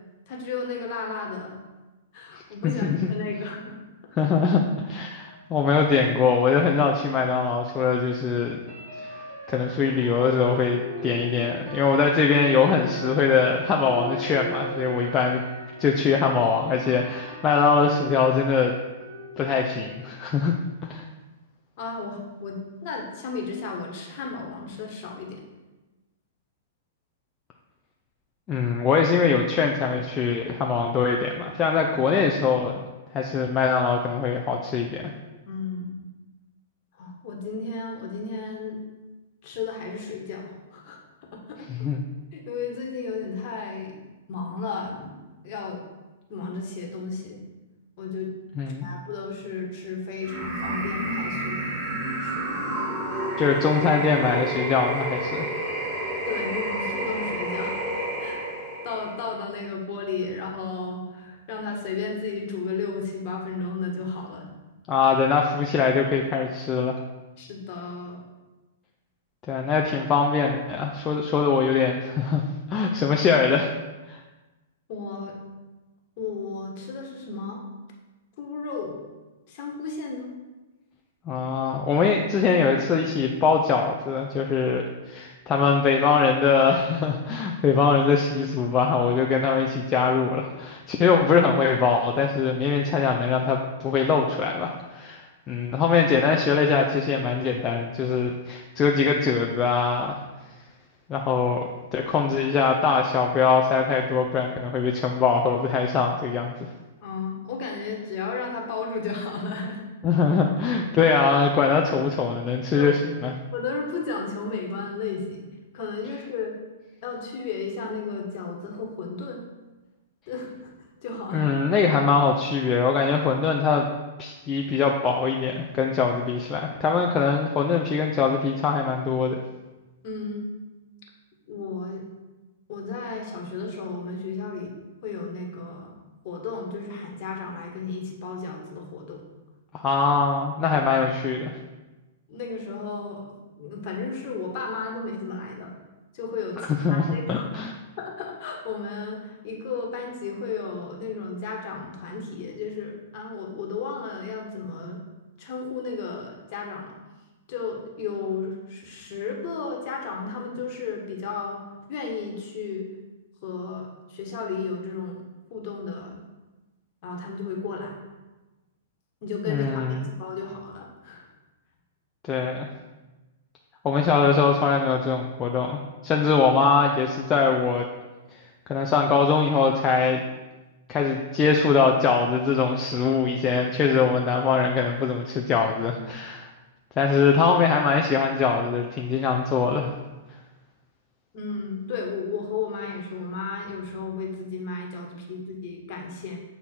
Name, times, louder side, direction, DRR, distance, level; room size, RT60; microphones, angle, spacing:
voice 1, 0.3-1.5 2.1-3.8 4.2-4.3 21.8-25.4 35.5-35.9 37.0-38.8 39.4-41.0 41.3-41.9 42.3-44.0 44.3-45.2 45.4-45.8 46.3-47.4 48.0-48.3 48.6-51.8 52.2-52.6 56.2-57.8 58.2-58.6 58.8-64.5 67.4-68.2 74.9-75.4 76.2-77.6 78.4-79.0 79.5-80.3 107.0-110.2 112.7-113.0 113.5-115.5 115.7-116.5 117.0-119.4 120.3-120.7 121.0-121.5 130.0-130.4 131.5-132.0 132.7-134.7 135.0-136.0 136.2-139.3 140.7-140.8 142.3-145.7 146.1-147.5 148.0-155.0 155.4-157.0 157.5-161.6 161.9-162.9 163.4-165.2 165.5-166.2 167.0-168.0 169.2-171.3 191.3-196.4, left 5 dB, 45° left, 0 dB, 1.4 m, -33 dB
voice 2, 2.6-3.1 4.2-8.6 9.0-15.5 15.8-18.7 19.4-20.5 20.8-21.0 28.5-32.8 33.1-35.1 41.7-42.0 48.6-48.9 53.4-55.5 64.9-67.0 69.5-72.4 72.7-73.7 74.1-74.2 81.3-100.2 101.1-106.5 110.0-113.3 121.3-123.9 124.2-129.4 139.7-141.5 146.8-147.7 169.5-170.1 172.2-172.7 173.8-177.8 178.7-180.2 180.9-186.5 187.0-189.9, left 5 dB, 25° left, 1 dB, 0.5 m, -22 dB
sound 1, 4.7-4.8 5.2-5.4 5.7-5.8 8.7-20.1, right 1 dB, 45° right, 1.8 m, -38 dB
deep insane laugh, 50.2-59.2, right 1 dB, 15° right, 2.3 m, -30 dB
7.6 x 4.0 x 4.4 m, 1.1 s
figure-of-eight pair, 110°, 0 cm